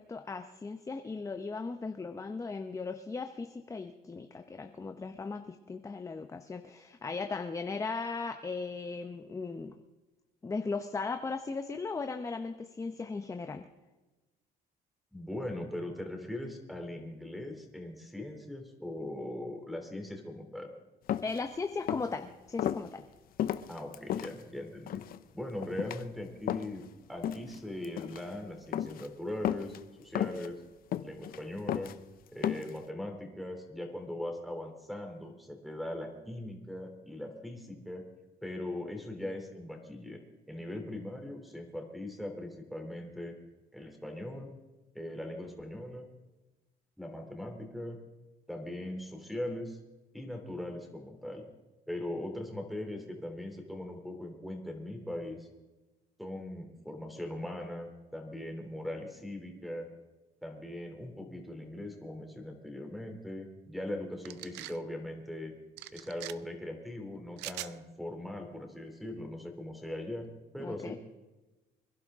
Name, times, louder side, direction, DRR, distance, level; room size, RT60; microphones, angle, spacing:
voice 1, 0.1-9.7 10.4-13.6 21.2-23.0 70.6-71.0, left 4 dB, 20° left, 6 dB, 0.8 m, -37 dB
voice 2, 15.1-20.7 23.7-25.0 25.3-26.8 27.1-30.6 31.0-31.9 32.3-38.0 38.4-40.2 40.5-43.3 43.7-44.5 44.9-46.1 47.0-48.0 48.5-49.8 50.1-51.4 51.9-55.5 56.2-59.9 60.4-65.5 65.9-70.3 70.5-71.0, left 1 dB, ahead, 4 dB, 3.1 m, -40 dB
sound 1, 21.1-21.4 21.8-22.2 22.6-22.8 23.4-24.3 24.9-25.2 25.6-26.0 26.5-26.8 27.2-27.6 27.8-28.2 28.7-29.1 29.4-29.8 30.1-30.5 30.9-31.4 31.7-31.9 32.4-32.8, left 10 dB, 60° left, 0.8 m, -33 dB
sound 2, 64.2-64.8 65.8-66.3 67.4-67.7, right 16 dB, 90° right, 0.6 m, -42 dB
26.0 x 11.5 x 3.7 m, 1.1 s
cardioid pair, 110°, 17 cm